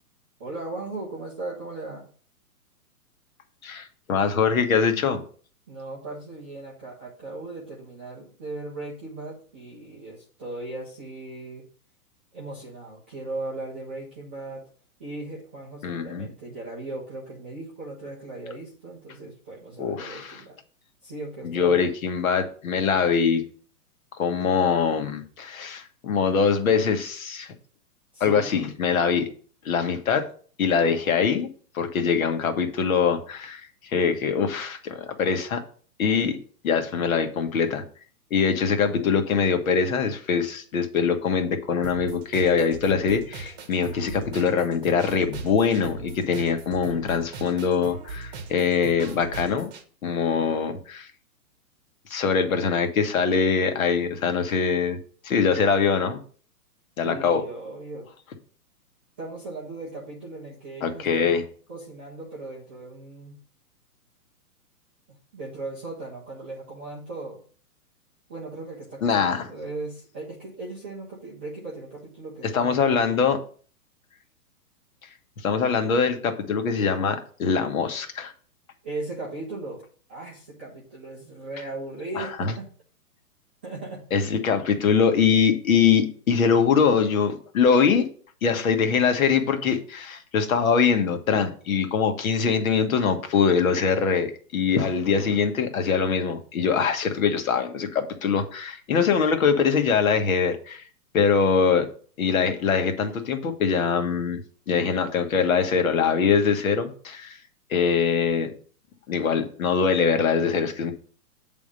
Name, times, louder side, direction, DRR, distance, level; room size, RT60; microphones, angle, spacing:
voice 1, 0.4-2.1 5.7-11.6 12.3-14.6 15.0-20.6 21.0-21.9 28.1-28.6 57.0-58.1 59.2-61.4 61.7-63.4 65.3-67.4 68.3-73.1 78.8-79.8 80.1-82.7 83.6-84.0, right 2 dB, 10° right, -8 dB, 0.4 m, -37 dB
voice 2, 3.6-5.2 15.8-16.3 19.8-20.4 21.5-23.4 24.2-27.5 28.2-29.3 29.6-30.2 30.6-31.5 31.7-35.6 36.0-36.4 36.6-37.8 38.3-49.7 50.0-51.1 52.1-56.2 57.0-57.4 60.8-61.4 69.0-69.5 72.5-73.4 75.4-78.3 82.1-82.5 84.1-88.0 88.4-100.8 101.1-101.9 102.2-104.4 104.7-107.4 107.7-108.5 109.1-110.9, left 6 dB, 60° left, 6 dB, 1.5 m, -23 dB
sound 1, 41.8-49.8, right 4 dB, 30° right, 1.0 m, -39 dB
8.4 x 3.6 x 6.5 m, 0.43 s
hypercardioid pair, 160°, 46 cm